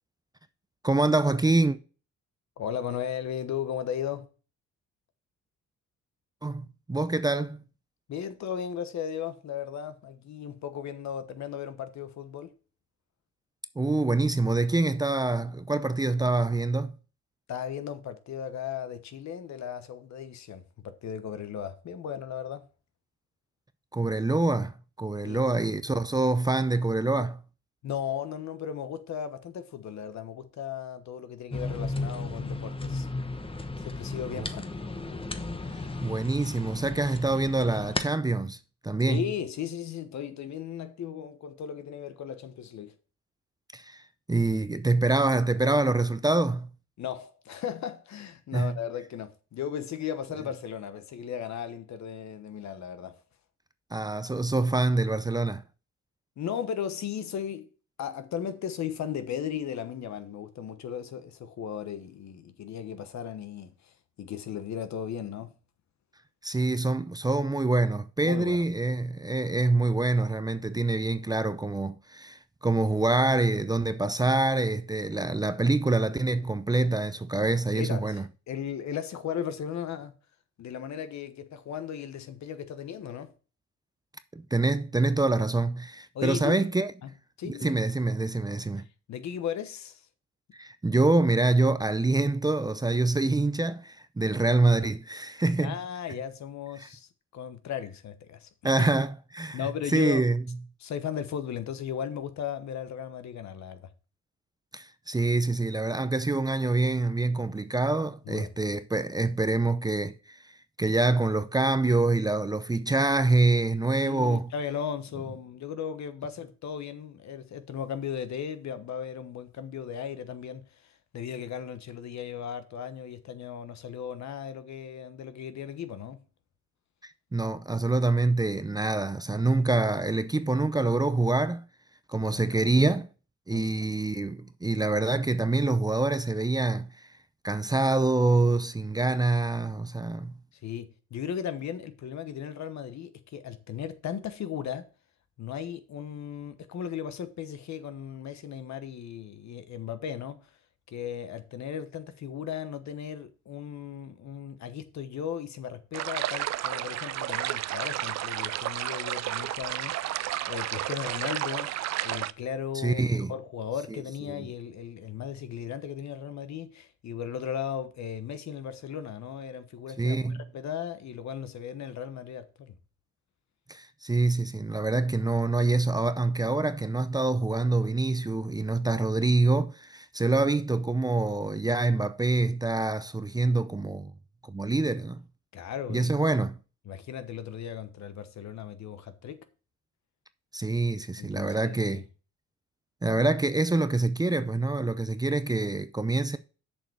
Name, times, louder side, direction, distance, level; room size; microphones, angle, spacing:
voice 1, 0.8-1.8 6.4-7.6 13.8-17.0 23.9-27.4 34.4-34.5 35.7-39.2 43.7-46.7 48.5-48.8 53.9-55.6 66.4-78.2 84.3-86.9 87.4-88.8 90.5-95.7 96.8-96.9 98.6-100.4 104.7-114.5 127.0-131.6 132.1-133.1 133.5-137.1 137.4-140.3 162.8-163.3 163.9-164.0 164.3-164.4 170.0-170.4 173.7-184.1 184.4-185.2 185.9-186.6 190.5-192.0 193.0-196.4, right 2 dB, 15° right, 0.6 m, -26 dB
voice 2, 2.6-4.3 8.1-12.5 17.5-22.7 25.2-25.4 27.8-33.1 33.8-34.7 39.1-42.9 47.0-53.2 56.4-57.7 58.0-65.5 68.2-68.7 77.5-78.2 78.5-80.1 80.6-83.3 86.1-86.6 87.0-87.1 87.4-87.8 89.1-90.0 95.6-98.9 99.5-100.2 100.8-103.8 108.2-108.5 114.0-126.2 132.2-132.5 133.5-133.7 140.5-144.9 145.4-150.4 150.9-161.8 162.0-163.0 163.3-172.8 185.5-186.1 186.8-189.4 191.2-192.0, left 8 dB, 65° left, 1.2 m, -36 dB
sound 1, 31.5-38.0, left 3 dB, 20° left, 1.1 m, -35 dB
sound 2, 155.9-162.3, right 14 dB, 60° right, 0.5 m, -31 dB
7.0 x 5.4 x 6.9 m
cardioid pair, 90°, 30 cm